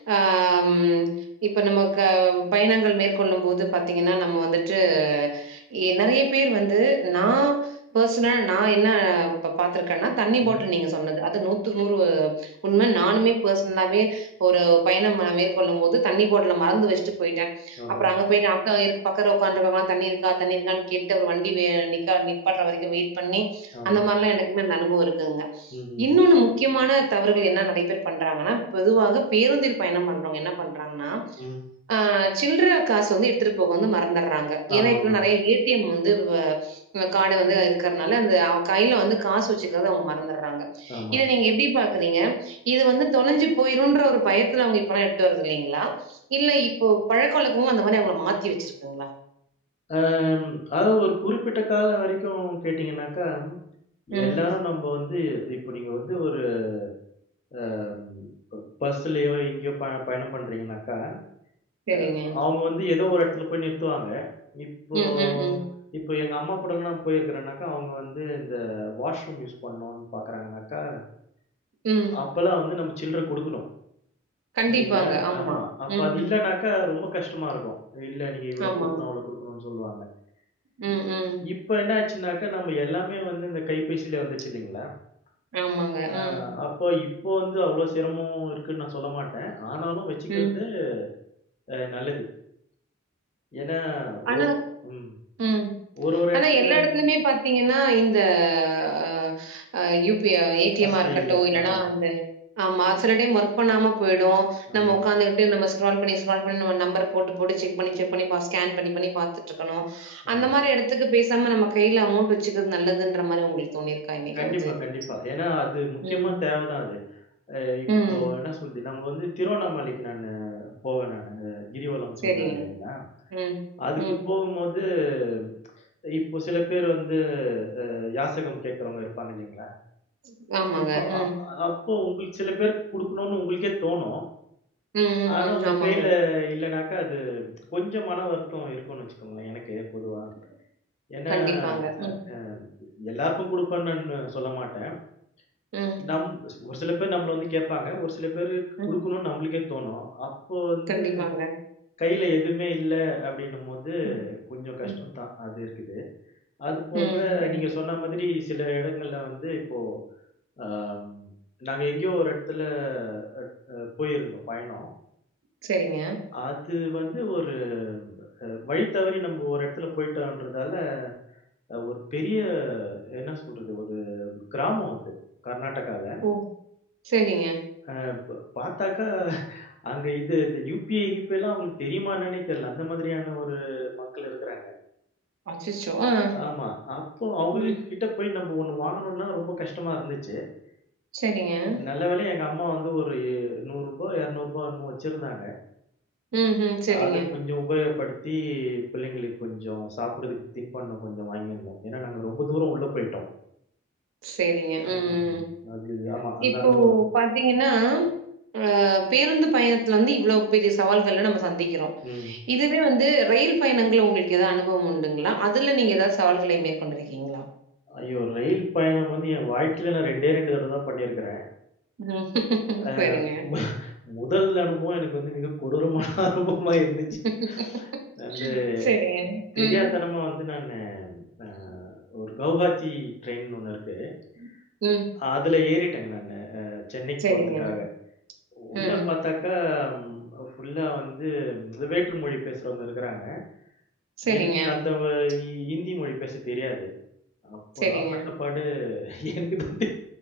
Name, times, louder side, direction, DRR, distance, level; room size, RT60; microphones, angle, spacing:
voice 1, 0.1-1.1 1.4-31.2 31.9-49.1 54.1-54.4 61.9-62.4 64.9-65.6 71.8-72.2 74.6-75.6 75.9-76.3 78.6-79.1 80.8-81.4 85.5-86.5 90.3-90.5 94.3-94.6 95.4-95.7 96.3-102.2 102.6-114.8 116.0-116.3 117.9-118.3 122.2-122.7 123.3-123.6 124.0-124.2 130.3-131.3 134.9-136.1 141.3-142.2 145.7-146.0 148.8-148.9 150.9-151.5 154.0-154.1 154.8-155.0 156.9-157.6 165.6-166.2 176.2-176.4 177.1-177.6 185.5-186.4 187.5-187.7 191.1-191.9 196.3-197.3 204.2-205.4 206.4-208.1 208.5-217.5 222.0-223.4 227.6-228.0 228.3-228.6 228.8-229.9 234.4-234.5 234.8-235.1 237.2-237.8 238.7-239.1 244.2-244.8 247.8-248.3, right 4 dB, 80° right, 5 dB, 0.4 m, -23 dB
voice 2, 23.7-24.1 25.7-26.0 31.4-31.6 34.7-35.2 40.9-41.2 49.9-53.6 54.1-56.9 57.5-61.2 61.9-64.3 64.5-65.6 65.9-71.0 72.1-73.6 74.7-80.1 81.4-84.9 86.1-91.1 91.7-92.2 93.5-94.5 94.8-95.2 96.0-97.0 100.8-101.8 104.7-104.9 110.3-110.5 114.3-117.0 117.5-123.1 123.8-125.6 126.0-129.7 130.7-134.3 135.3-140.3 141.1-145.0 146.0-151.3 152.0-156.1 156.6-160.0 160.6-161.3 161.6-164.9 166.3-171.1 171.7-175.1 175.4-176.2 177.9-184.7 186.3-190.5 191.7-195.5 196.9-203.2 204.8-206.9 212.0-212.4 217.9-221.5 222.8-227.2 227.5-227.9 228.2-228.9 229.6-234.1 234.5-234.6 235.2-237.9 238.6-243.4 244.2-246.9 247.4-248.0 248.4-249.9, left 1 dB, 35° left, 3 dB, 0.4 m, -28 dB
3.4 x 2.4 x 2.4 m, 0.72 s
head